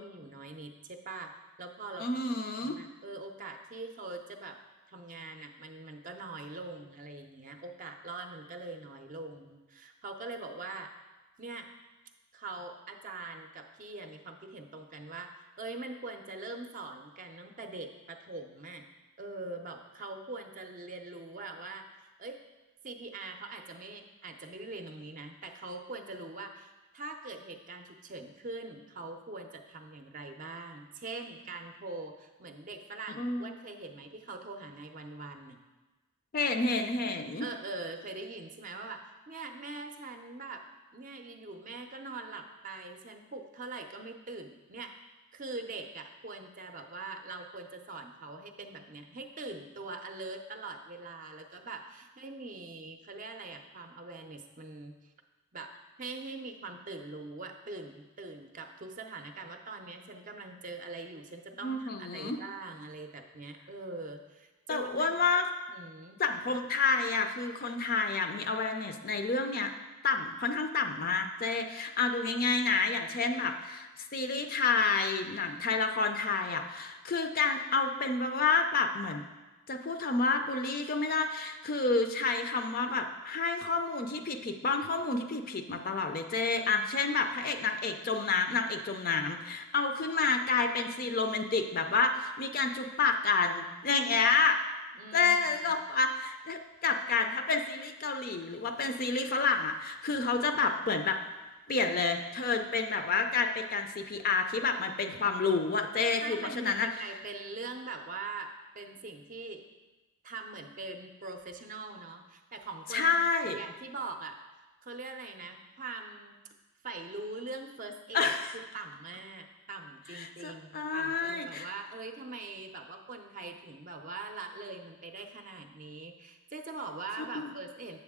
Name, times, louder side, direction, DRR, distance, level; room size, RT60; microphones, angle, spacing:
voice 1, 0.0-1.3 1.6-2.0 2.6-4.6 4.9-10.9 11.4-11.7 12.3-15.3 15.6-18.8 19.2-22.4 22.8-35.6 37.4-40.6 40.9-45.0 45.3-55.1 55.5-55.7 56.0-65.1 65.7-66.2 94.9-95.8 106.2-109.6 110.2-113.1 113.4-114.4 114.8-116.3 116.8-118.3 118.7-128.0, right 3 dB, 35° right, 5 dB, 0.5 m, -43 dB
voice 2, 2.0-2.8 33.2-33.5 36.3-37.5 61.6-62.4 64.7-65.5 66.2-69.7 70.0-79.2 79.7-94.6 95.1-101.2 101.7-106.9 112.9-113.6 118.1-118.5 120.1-121.7 127.3-127.5, left 4 dB, 40° left, 6 dB, 0.4 m, -29 dB
8.0 x 6.9 x 3.6 m, 1.2 s
head